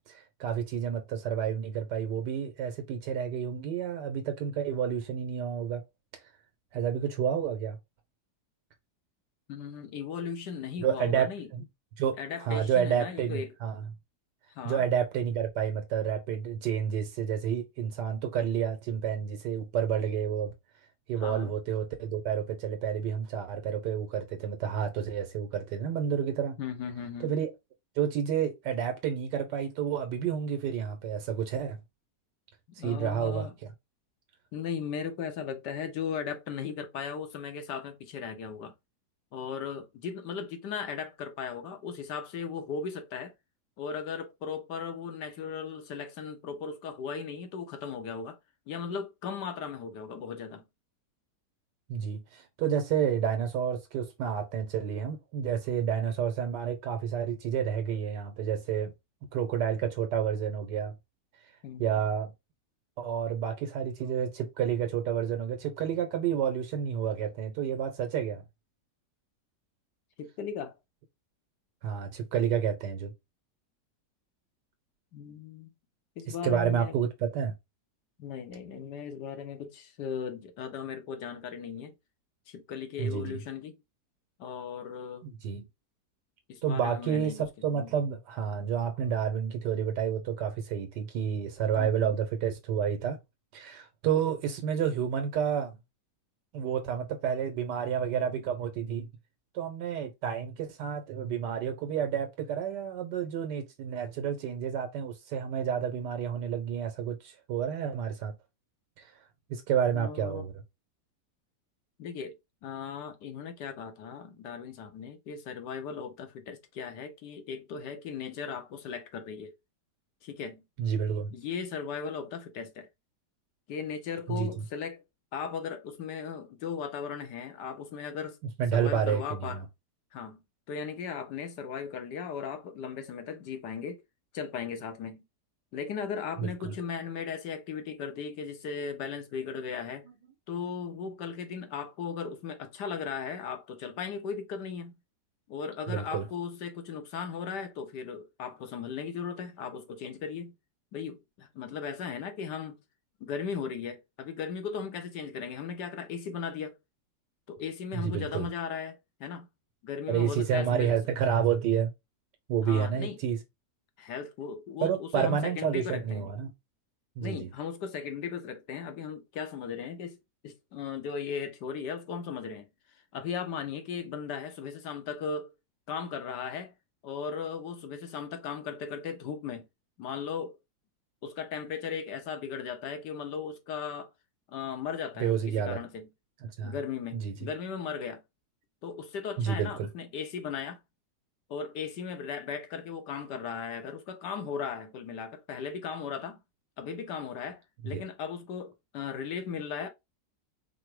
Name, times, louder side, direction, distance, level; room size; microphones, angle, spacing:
voice 1, 0.0-5.8 6.7-7.8 10.8-11.6 12.0-13.8 14.6-20.5 21.1-26.5 27.2-27.5 28.0-31.8 32.8-33.5 51.9-58.9 59.3-60.9 61.8-62.3 63.0-68.4 71.8-73.1 76.3-77.5 83.0-83.4 85.2-85.6 86.6-93.2 93.5-95.8 96.5-99.1 99.5-108.3 109.0-109.1 109.5-110.6 120.8-121.3 124.3-124.6 128.6-129.6 136.4-136.7 145.9-146.3 157.9-158.5 160.1-161.9 162.5-163.4 164.8-166.5 167.2-167.5 185.2-185.8 186.4-186.8 187.1-187.3 189.4-189.9 197.9-198.0, right 8 dB, 85° right, 1.4 m, -30 dB
voice 2, 9.5-11.5 12.2-13.5 14.5-14.8 21.2-21.5 26.6-27.3 32.8-33.5 34.5-38.7 39.3-43.3 43.8-48.4 48.7-50.6 61.6-62.0 70.2-70.7 75.1-75.7 76.2-76.9 78.2-81.9 82.5-83.8 84.4-85.2 86.5-87.5 87.7-87.9 91.8-92.2 109.9-110.5 112.0-112.3 112.6-119.5 120.2-120.6 121.3-122.9 123.7-125.0 125.3-128.4 128.7-129.6 130.1-130.4 130.7-134.0 134.3-135.2 135.7-140.0 140.5-145.0 145.5-150.5 150.9-152.8 153.2-156.8 157.5-159.5 159.8-161.0 162.6-163.2 164.0-166.3 167.2-170.2 170.4-172.7 173.1-175.5 175.9-176.7 177.0-179.6 180.0-180.6 181.2-184.1 184.5-186.1 186.6-188.2 188.8-190.8 191.5-196.4 196.8-199.9, left 6 dB, 85° left, 1.5 m, -37 dB
4.9 x 2.1 x 4.6 m
omnidirectional pair, 1.8 m